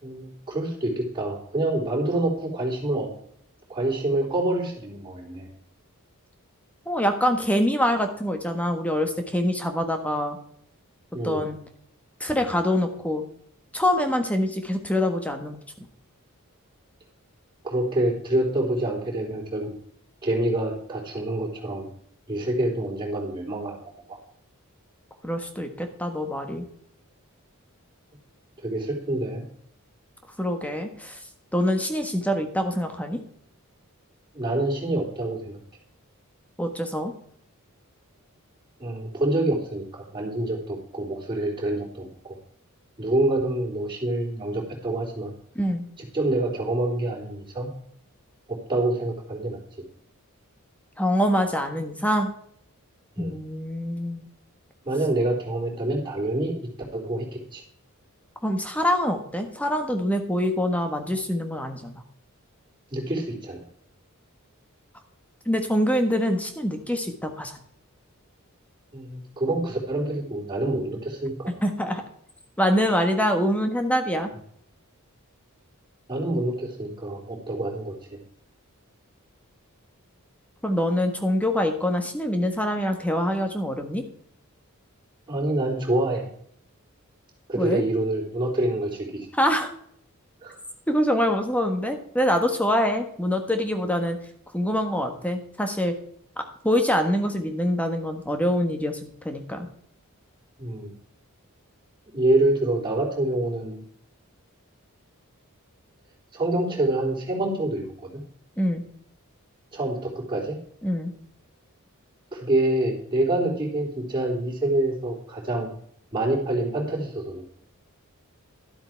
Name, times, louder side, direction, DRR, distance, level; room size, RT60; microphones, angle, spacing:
voice 1, 0.0-3.1 3.7-5.5 11.1-11.4 17.6-19.6 20.2-21.9 22.3-23.8 24.1-24.2 28.6-29.4 34.3-35.6 38.8-42.4 43.0-45.3 46.0-47.7 48.5-49.6 53.2-53.4 54.8-56.5 56.9-57.6 62.9-63.6 68.9-71.5 76.1-78.2 85.3-86.3 87.5-89.3 90.4-90.6 100.6-100.9 102.1-103.8 106.3-107.8 108.1-108.2 109.7-110.6 112.3-115.7 116.1-117.4, right 1 dB, 20° right, -4 dB, 3.8 m, -26 dB
voice 2, 6.9-10.4 11.2-11.6 12.2-13.2 13.7-15.9 25.2-26.6 30.4-31.2 31.5-33.2 36.6-37.1 45.5-45.8 51.0-52.3 53.2-54.3 58.4-62.0 65.4-67.6 71.6-72.0 72.6-74.3 80.6-84.0 87.5-87.8 89.3-89.7 90.9-94.2 94.5-95.9 96.6-99.0 99.2-99.7 108.6-108.8 110.8-111.1, equal, 5° left, 5 dB, 1.4 m, -25 dB
12.5 x 7.9 x 4.6 m, 0.66 s
head